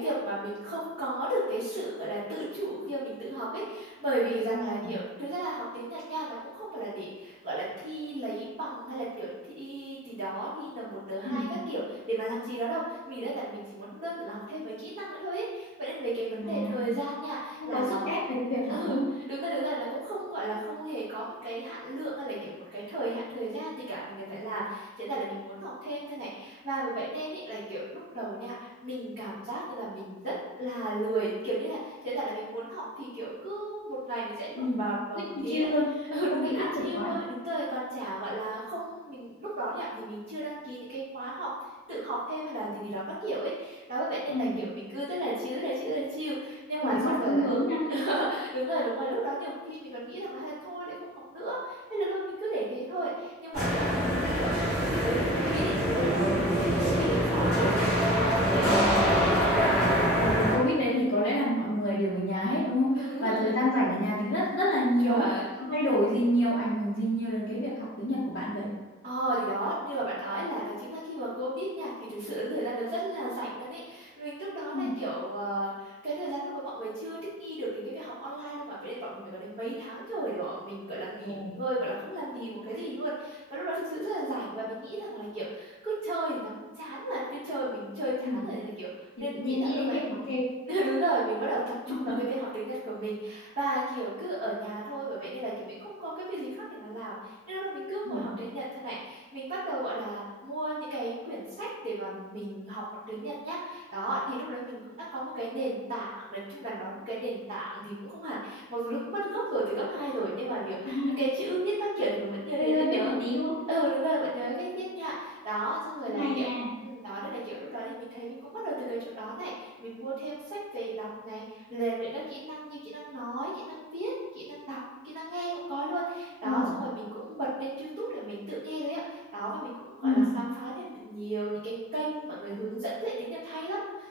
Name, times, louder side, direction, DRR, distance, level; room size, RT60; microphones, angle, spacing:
voice 1, 0.0-9.3 9.6-18.1 18.7-19.0 19.3-30.3 30.6-35.7 36.1-41.5 41.9-47.4 47.9-57.9 58.1-59.4 62.9-63.6 65.0-65.6 69.0-90.3 90.7-113.2 113.7-116.5 116.8-134.1, right 1 dB, 40° right, -13 dB, 0.8 m, -34 dB
voice 2, 4.5-4.9 11.2-11.5 16.4-16.9 17.6-19.0 34.5-34.9 35.3-35.8 36.3-37.1 44.3-44.6 46.8-47.8 58.6-58.9 60.1-65.2 65.7-68.7 74.7-74.9 81.2-81.6 88.2-88.5 89.3-90.4 92.1-92.2 98.0-98.3 110.8-111.2 112.6-113.5 116.0-116.7 126.4-126.7 130.0-130.3, left 1 dB, 55° left, -9 dB, 0.5 m, -28 dB
sound 1, 53.5-60.6, equal, ahead, 1.4 m, -25 dB
2.4 x 2.0 x 3.3 m, 1.3 s
head